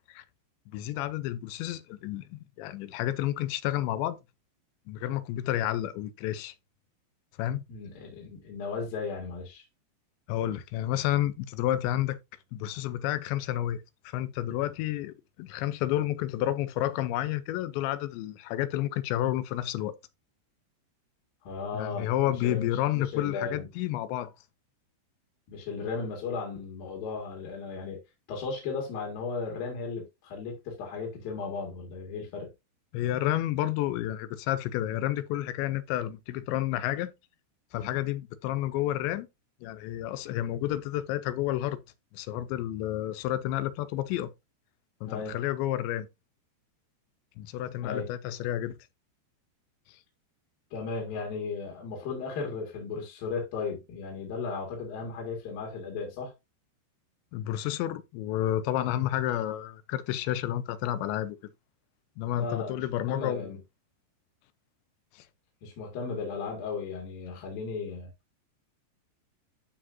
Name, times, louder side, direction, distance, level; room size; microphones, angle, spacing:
voice 1, 0.7-4.2 4.9-6.5 7.4-7.6 10.3-12.2 12.5-20.0 21.7-24.3 32.9-37.1 37.7-39.3 39.6-41.8 42.1-44.3 45.0-46.1 47.4-48.8 57.3-61.4 62.2-63.5 65.1-65.2, left 13 dB, 90° left, 3.1 m, -30 dB
voice 2, 7.7-9.6 21.5-22.7 22.9-23.7 25.5-28.0 28.3-32.5 45.1-45.3 47.8-48.1 50.7-56.3 62.4-63.6 65.6-68.1, left 4 dB, 60° left, 3.6 m, -35 dB
12.5 x 4.9 x 2.7 m
omnidirectional pair, 5.0 m